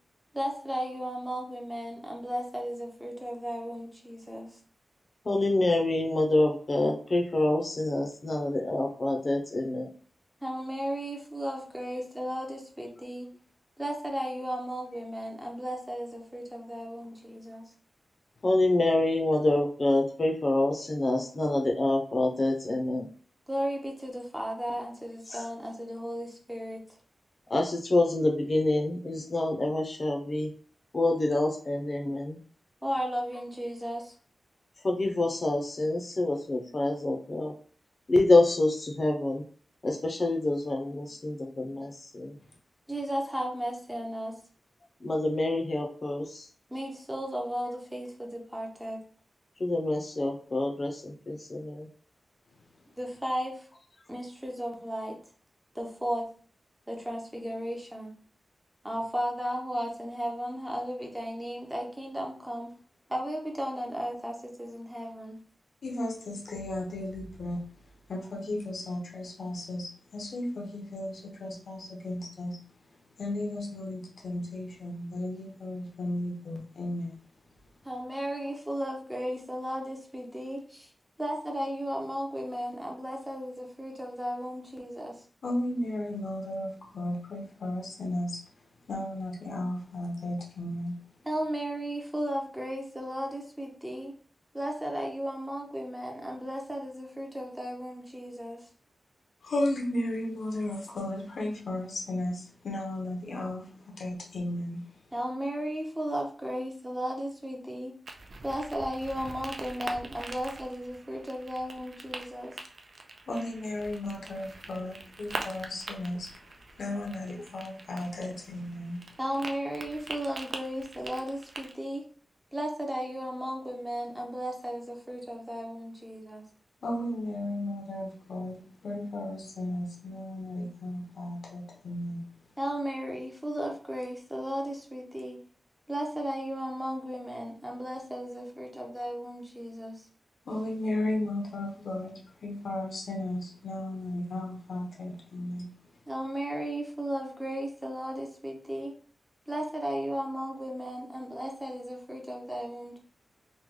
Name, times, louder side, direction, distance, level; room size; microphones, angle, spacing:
voice 1, 0.3-4.6 10.4-13.3 13.8-17.7 23.5-26.8 32.8-34.1 42.9-44.4 46.7-49.0 52.9-53.7 54.1-55.2 55.7-56.3 56.9-58.1 58.8-62.7 63.1-65.4 77.8-80.9 81.2-85.2 91.3-94.1 94.5-98.6 105.1-107.9 108.4-112.5 119.2-122.0 122.5-126.4 132.6-135.4 135.9-140.0 146.1-148.9 149.5-153.0, equal, 10° right, 0.6 m, -35 dB
voice 2, 5.2-9.9 18.4-23.1 25.3-25.4 27.5-30.5 30.9-32.4 34.8-37.5 38.1-39.4 39.8-42.4 45.0-46.5 49.6-51.9, left 2 dB, 35° left, 0.6 m, -27 dB
voice 3, 65.8-67.6 68.1-72.6 73.2-77.2 85.4-88.4 88.9-91.0 99.4-104.8 113.3-116.3 116.8-119.0 126.8-132.2 140.4-145.7, left 1 dB, 85° left, 0.8 m, -34 dB
sound 1, 108.1-121.7, right 3 dB, 55° right, 0.4 m, -43 dB
3.1 x 2.2 x 3.6 m
wide cardioid pair, 150°, 0 cm